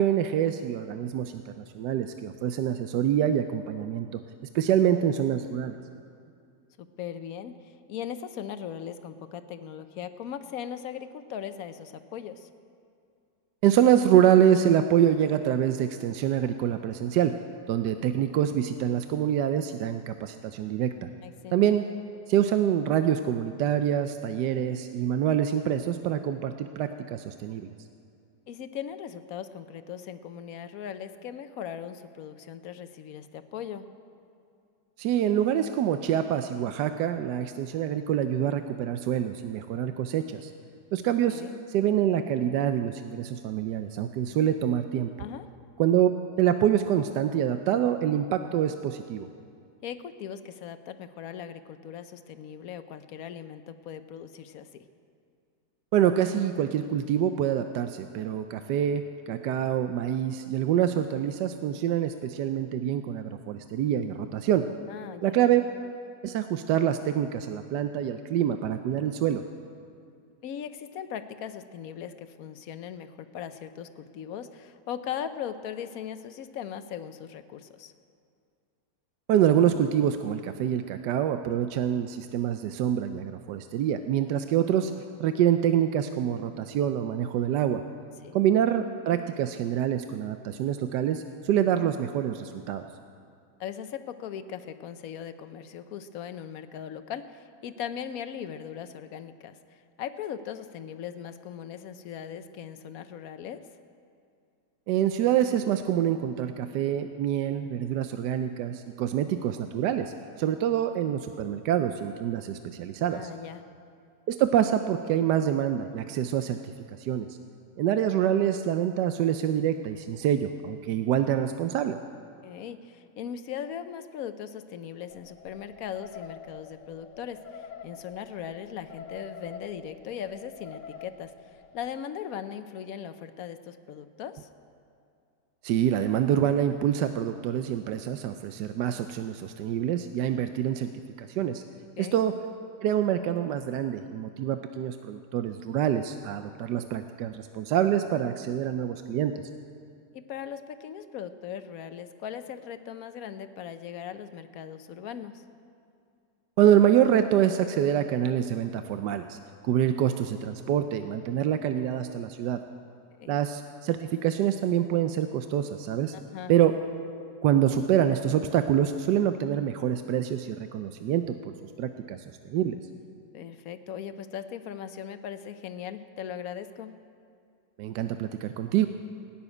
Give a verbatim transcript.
O N Ges y organismos internacionales que ofrecen asesoría y acompañamiento, especialmente en zonas rurales. Súper bien. Y en esas zonas rurales con poca tecnología, ¿cómo acceden los agricultores a esos apoyos? En zonas rurales el apoyo llega a través de extensión agrícola presencial, donde técnicos visitan las comunidades y dan capacitación directa. Excelente. También se usan radios comunitarias, talleres y manuales impresos para compartir prácticas sostenibles. Y si tienen resultados concretos en comunidades rurales que mejoraron su producción tras recibir este apoyo. Sí, en lugares como Chiapas y Oaxaca, la extensión agrícola ayudó a recuperar suelos y mejorar cosechas. Los cambios se ven en la calidad y los ingresos familiares, aunque suele tomar tiempo. Ajá. Cuando el apoyo es constante y adaptado, el impacto es positivo. ¿Y hay cultivos que se adaptan mejor a la agricultura sostenible o cualquier alimento puede producirse así? Bueno, casi cualquier cultivo puede adaptarse, pero café, cacao, maíz y algunas hortalizas funcionan especialmente bien con agroforestería y rotación. Ah, La ya. clave es ajustar las técnicas a la planta y al clima para cuidar el suelo. ¿Y existen prácticas sostenibles que funcionen mejor para ciertos cultivos o cada productor diseña sus sistemas según sus recursos? Bueno, algunos cultivos como el café y el cacao aprovechan sistemas de sombra y agroforestería, mientras que otros requieren técnicas como rotación o manejo del agua. Sí. Combinar prácticas generales con adaptaciones locales suele dar los mejores resultados. A veces hace poco vi café con sello de comercio justo en un mercado local y también miel y verduras orgánicas. ¿Hay productos sostenibles más comunes en ciudades que en zonas rurales? En ciudades es más común encontrar café, miel, verduras orgánicas y cosméticos naturales, sobre todo en los supermercados y en tiendas especializadas. Ah, ya. Esto pasa porque hay más demanda y acceso a certificaciones. En áreas rurales la venta suele ser directa y sin sello, aunque igual de responsable. Ok. En mi ciudad veo más productos sostenibles en supermercados y mercados de productores. En zonas rurales la gente vende directo y a veces sin etiquetas. ¿La demanda urbana influye en la oferta de estos productos? Sí, la demanda urbana impulsa a productores y empresas a ofrecer más opciones sostenibles y a invertir en certificaciones. Ok. Esto crea un mercado más grande y motiva a pequeños productores rurales a adoptar las prácticas responsables para acceder a nuevos clientes. Y para los pequeños productores rurales, ¿cuál es el reto más grande para llegar a los mercados urbanos? Bueno, el mayor reto es acceder a canales de venta formales, cubrir costos de transporte y mantener la calidad hasta la ciudad. Ok. Las certificaciones también pueden ser costosas, ¿sabes? Ajá. Pero cuando superan estos obstáculos, suelen obtener mejores precios y reconocimiento por sus prácticas sostenibles. Perfecto. Oye, pues toda esta información me parece genial. Te lo agradezco. Me encanta platicar contigo.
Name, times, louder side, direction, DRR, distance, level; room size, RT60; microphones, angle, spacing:
voice 1, 0.0-4.2 4.5-5.7 13.6-17.3 17.7-21.1 21.5-21.8 22.3-27.7 35.0-40.5 40.9-41.4 41.7-45.1 45.8-46.1 46.4-49.3 55.9-64.6 65.2-65.6 66.2-69.4 79.3-84.9 85.2-87.8 88.3-92.8 104.9-113.3 114.3-116.6 117.0-117.4 117.8-122.0 135.6-140.9 141.2-141.6 142.0-142.3 142.8-149.3 156.6-159.4 159.6-162.6 163.3-166.2 166.5-166.7 167.4-172.8 177.8-178.9, right 10 dB, 80° right, 8 dB, 1.2 m, -26 dB
voice 2, 6.8-12.5 21.2-21.6 28.5-33.9 41.3-41.6 45.2-45.5 49.8-54.9 64.9-65.3 70.4-77.9 88.2-88.4 93.6-103.7 113.1-113.7 122.4-134.5 142.0-142.2 150.1-155.4 163.2-163.4 166.1-166.6 173.3-176.9, left 9 dB, 65° left, 11 dB, 1.0 m, -39 dB
sound 1, 125.1-132.0, left 7 dB, 80° left, 1.4 m, -46 dB
18.5 x 7.1 x 9.7 m, 2.4 s
omnidirectional pair, 1.9 m